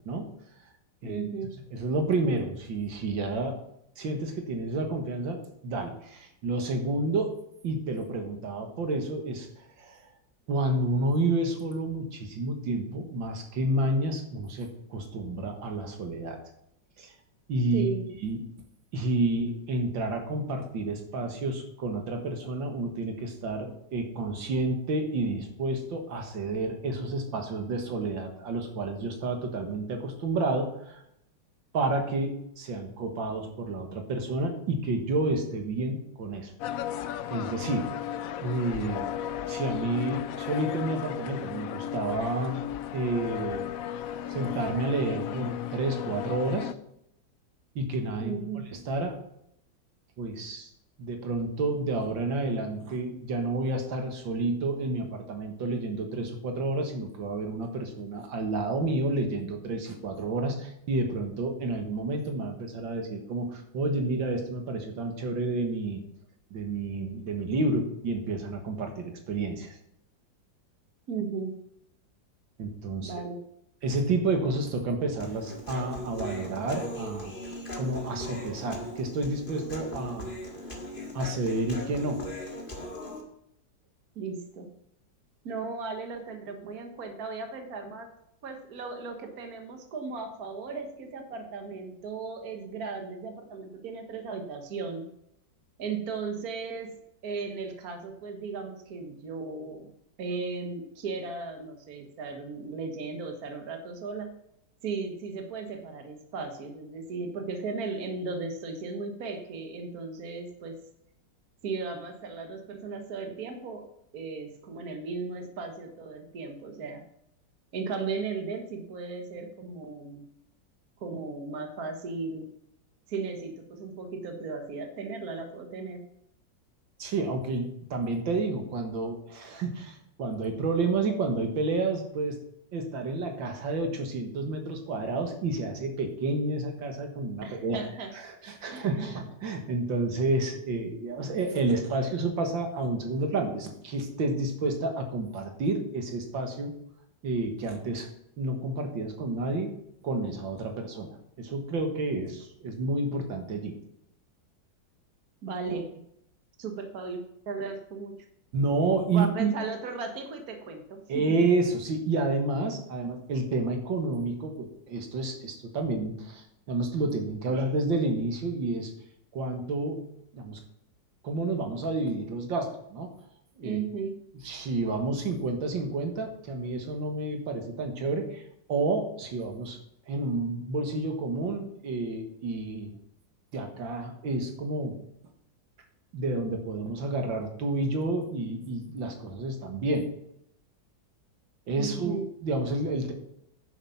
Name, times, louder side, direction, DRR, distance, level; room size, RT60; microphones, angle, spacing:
voice 1, 1.0-1.5 17.7-18.1 48.2-48.6 71.1-71.5 73.0-73.4 84.2-84.7 85.4-88.1 88.4-95.1 95.8-96.9 97.2-99.9 100.2-104.3 104.8-110.8 111.6-113.9 114.1-117.0 117.7-120.2 121.0-122.5 123.1-126.0 137.4-138.1 138.7-139.1 155.4-156.0 156.6-158.1 159.1-161.5 167.5-167.6 173.6-174.1 191.7-192.2, right 4 dB, 55° right, 5 dB, 1.8 m, -36 dB
voice 2, 1.7-3.6 4.0-7.3 7.6-10.0 10.5-16.4 17.0-17.1 17.5-17.9 18.2-18.4 18.9-31.0 31.7-36.5 37.3-38.0 38.4-39.0 39.5-42.6 42.9-43.6 44.3-46.7 47.8-48.3 48.7-49.2 50.2-50.7 51.0-66.0 66.5-69.8 72.6-73.2 73.8-77.3 77.8-80.3 81.1-82.2 127.0-132.4 132.7-137.8 138.1-146.7 147.2-148.1 148.4-149.7 150.0-153.7 158.5-159.5 161.1-168.9 169.3-170.1 170.3-170.6 171.2-173.1 173.6-173.8 174.4-178.4 178.7-179.8 180.1-182.9 183.5-185.0 186.1-190.1 191.7-193.1, right 2 dB, 80° right, 4 dB, 2.2 m, -30 dB
sound 1, 36.6-46.7, left 10 dB, 75° left, 0.8 m, -35 dB
Human voice, 75.2-83.2, left 1 dB, 30° left, 1.8 m, -39 dB
10.5 x 7.3 x 5.8 m, 0.75 s
omnidirectional pair, 2.0 m